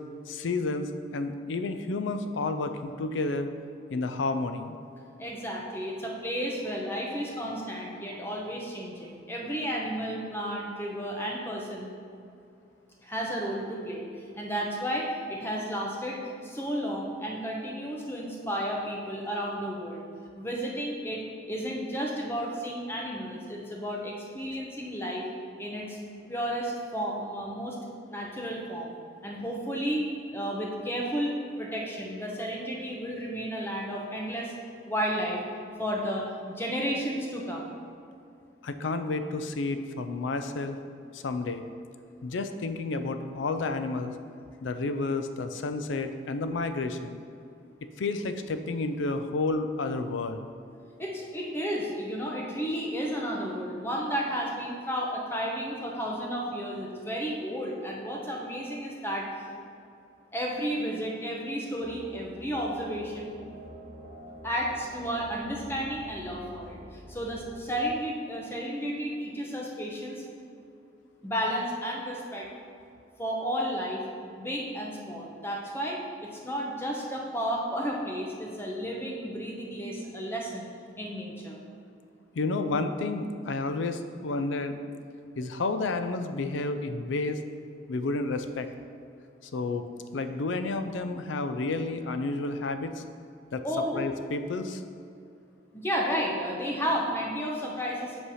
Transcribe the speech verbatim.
seasons, and even humans all working together in the harmony. Exactly. It's a place where life is constant yet always changing. Every animal, plant, river, and person has a role to play. And that's why it has lasted so long and continues to inspire people around the world. Visiting it isn't just about seeing animals, it's about experiencing life in its purest form, uh, most natural form. And hopefully, uh, with careful protection, the Serengeti will remain a land of endless wildlife for the generations to come. I can't wait to see it for myself someday. Just thinking about all the animals, the rivers, the sunset, and the migration, it feels like stepping into a whole other world. It's it is, you know, it really is another world, one that has been thro- thriving for thousands of years. It's very old, and what's amazing is that every visit, every story, every observation adds to our understanding and love for it. So the serendipity, uh, serendipity teaches us patience, balance, and respect for all life, big and small. That's why it's not just a park or a place; it's a living, breathing les- a lesson in nature. You know, one thing I always wondered is how the animals behave in ways we wouldn't respect. So, like, do any of them have really unusual habits that surprise Oh, peoples? yeah, right. uh, They have plenty of surprises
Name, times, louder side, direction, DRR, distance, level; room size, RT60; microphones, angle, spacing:
voice 1, 0.3-3.5 3.9-4.8 38.6-40.8 41.1-41.6 42.2-44.1 44.6-47.2 47.8-50.5 82.3-84.8 85.4-87.4 87.9-88.7 89.4-89.8 90.1-93.0 93.5-93.6 94.0-94.8, left 3 dB, 80° left, 9 dB, 0.5 m, -31 dB
voice 2, 5.2-11.9 13.0-20.1 20.3-25.3 25.6-26.0 26.3-27.8 28.1-29.0 29.2-30.0 30.3-34.5 34.9-35.4 35.8-37.7 51.0-59.3 60.3-63.3 64.4-70.2 71.2-72.5 73.2-74.0 74.4-80.7 81.0-81.6 93.6-94.0 95.7-98.2, equal, 10° left, -2 dB, 0.8 m, -32 dB
sound 1, 61.8-67.9, equal, 55° left, 1.6 m, -47 dB
8.0 x 3.3 x 5.6 m, 2.5 s
head